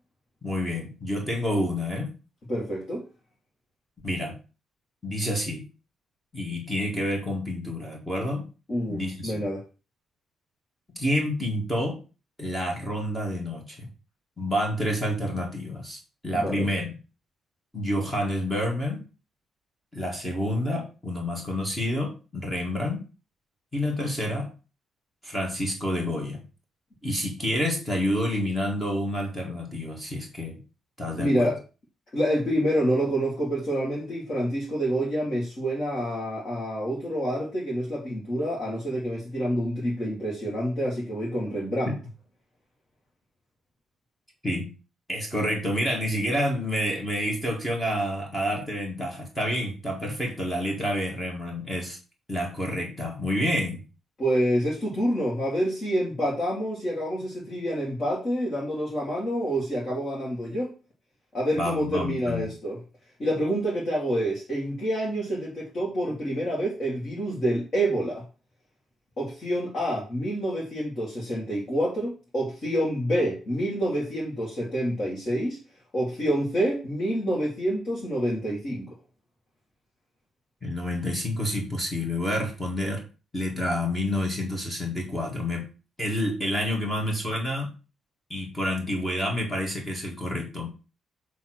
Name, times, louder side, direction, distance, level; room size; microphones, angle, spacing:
voice 1, 0.4-2.1 4.0-4.4 5.0-5.7 6.3-8.5 8.9-9.4 10.9-12.0 12.4-13.9 14.4-16.9 17.7-19.0 19.9-23.0 23.7-24.5 25.2-26.4 27.0-30.6 31.0-31.5 41.9-42.0 44.4-44.7 45.1-52.0 52.3-53.8 61.5-62.5 80.6-83.0 83.3-85.7 86.0-87.7 88.3-90.7, left 1 dB, 10° left, 2.0 m, -28 dB
voice 2, 2.5-3.0 8.7-9.6 16.3-16.7 31.2-31.6 32.1-42.0 54.2-60.7 61.3-62.8 63.2-68.2 69.2-75.6 75.9-78.9, equal, 30° left, 2.1 m, -27 dB
7.2 x 3.1 x 6.1 m
cardioid pair, 175°, 0 cm